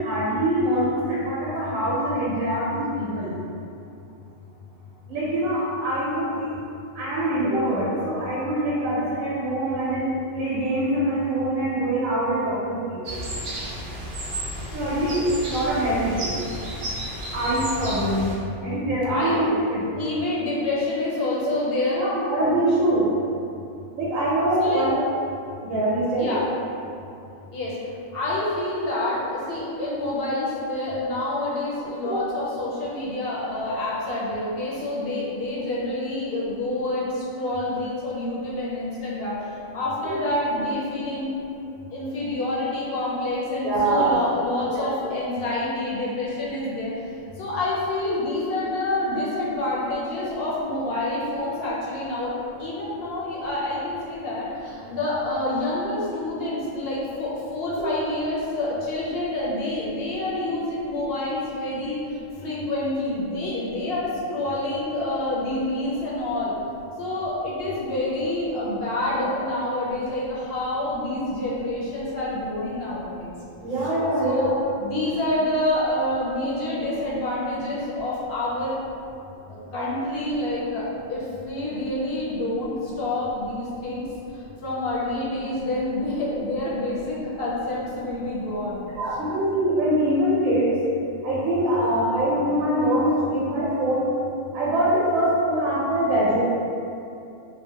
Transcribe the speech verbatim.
hardly want to sit not in a house and interact with people. Like, you know, I I am an introvert, so I would like rather sit at home and then play games on my phone than going out and talking to people. So I think it's not a healthy eye problem. Maybe there are I solutions. even depression is also there. Yeah, what a big issue. Like I So know like one. Yeah, please tell me. yeah, yes, I feel that see in mobiles there nowadays lots of social media uh, apps are there. Okay, so they they generally uh, go and scroll reels on YouTube and Instagram. After that, they feel in inferiority complex and so Yeah. lo- lots of anxiety, depression is there. So I feel these are the disadvantages of mobile phones actually now. Even now, you- I I can say that the uh, younger students like four, four five years uh, children uh, they they are using mobiles very frequently. They they are scrolling uh, the reels and all. So it is very uh, bad nowadays, like how these generations are growing nowadays. Yeah, yeah, yeah. So these are the uh, major disadvantages of our country. Like uh, if we really don't stop these things from early age, then they, their basic concepts will be gone. Yeah, because see, when we were kids, I think uh, I remember my mom used to give my phone. I got my first phone after I graduated.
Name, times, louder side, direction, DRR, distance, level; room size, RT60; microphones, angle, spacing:
voice 1, 0.0-3.3 5.1-6.5 6.9-13.2 14.7-16.3 17.3-18.3 18.6-19.8 22.0-23.1 24.0-25.0 25.6-26.3 32.1-32.2 43.6-44.1 44.7-45.0 73.6-74.5 89.0-90.7 91.2-94.1 94.5-96.4, right 1 dB, 85° right, -8 dB, 1.0 m, -23 dB
sound 1, 13.0-18.3, right 1 dB, 60° right, 0.6 m, -33 dB
voice 2, 19.9-22.1 24.6-24.8 26.1-26.5 27.5-41.4 41.9-46.9 47.4-52.3 52.6-66.5 67.0-73.3 74.2-74.5 74.8-78.8 79.5-84.0 84.3-88.8, left 1 dB, 65° left, -7 dB, 0.6 m, -27 dB
2.7 x 2.0 x 2.7 m, 2.6 s
omnidirectional pair, 1.4 m